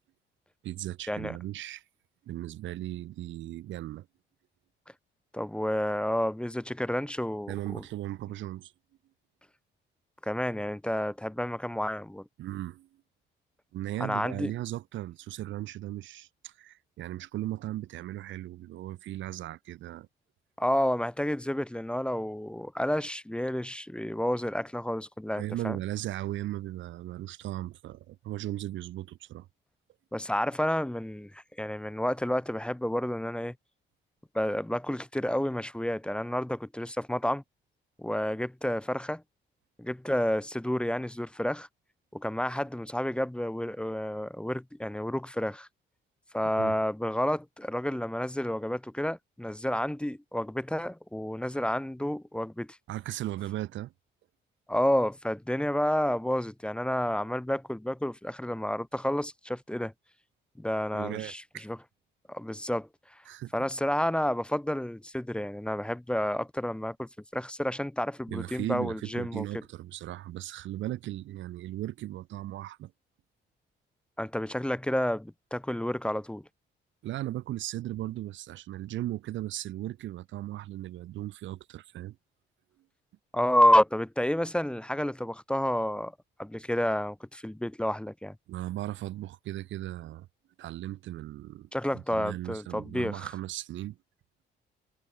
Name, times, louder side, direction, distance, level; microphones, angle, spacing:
voice 1, 0.6-1.8 2.3-4.1 7.5-8.7 12.4-12.9 13.7-20.1 25.4-29.5 46.4-46.8 52.9-53.9 60.9-61.7 63.3-63.5 68.3-72.9 77.0-82.2 88.5-90.3 90.6-94.0, right 14 dB, 70° right, 0.6 m, -37 dB
voice 2, 5.3-7.8 10.2-12.2 14.0-14.5 20.6-25.8 30.1-33.5 34.3-37.4 38.0-39.2 39.8-41.7 42.1-45.7 46.3-52.8 54.7-59.9 60.6-61.8 62.3-63.2 63.5-69.5 74.2-76.4 83.3-86.1 86.4-88.3 91.7-93.3, left 1 dB, 5° left, 0.8 m, -30 dB
cardioid pair, 90°, 20 cm